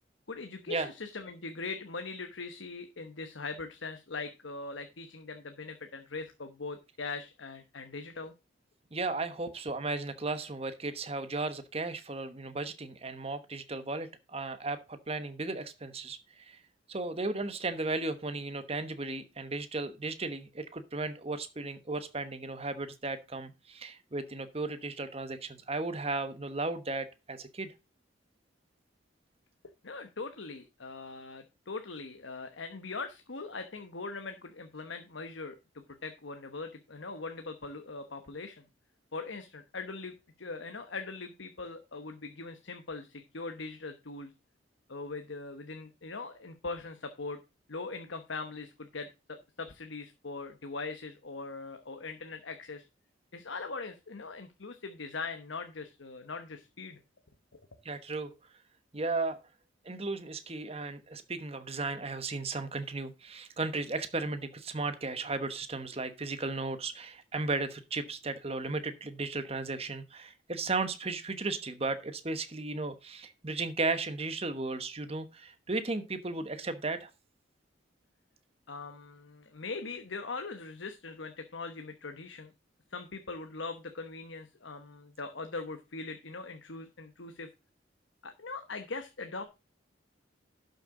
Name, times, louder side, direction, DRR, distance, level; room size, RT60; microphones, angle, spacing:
voice 1, 0.3-8.3 29.8-35.6 36.0-38.6 39.1-44.3 44.9-47.4 47.7-52.8 53.3-57.0 57.5-57.6 78.7-82.5 82.9-87.5 88.2-89.4, left 3 dB, 80° left, 7 dB, 1.1 m, -41 dB
voice 2, 8.9-16.6 16.9-27.7 57.8-58.3 58.9-59.4 59.8-77.1, right 3 dB, 30° right, 10 dB, 1.1 m, -35 dB
12.0 x 6.7 x 3.8 m, 0.27 s
head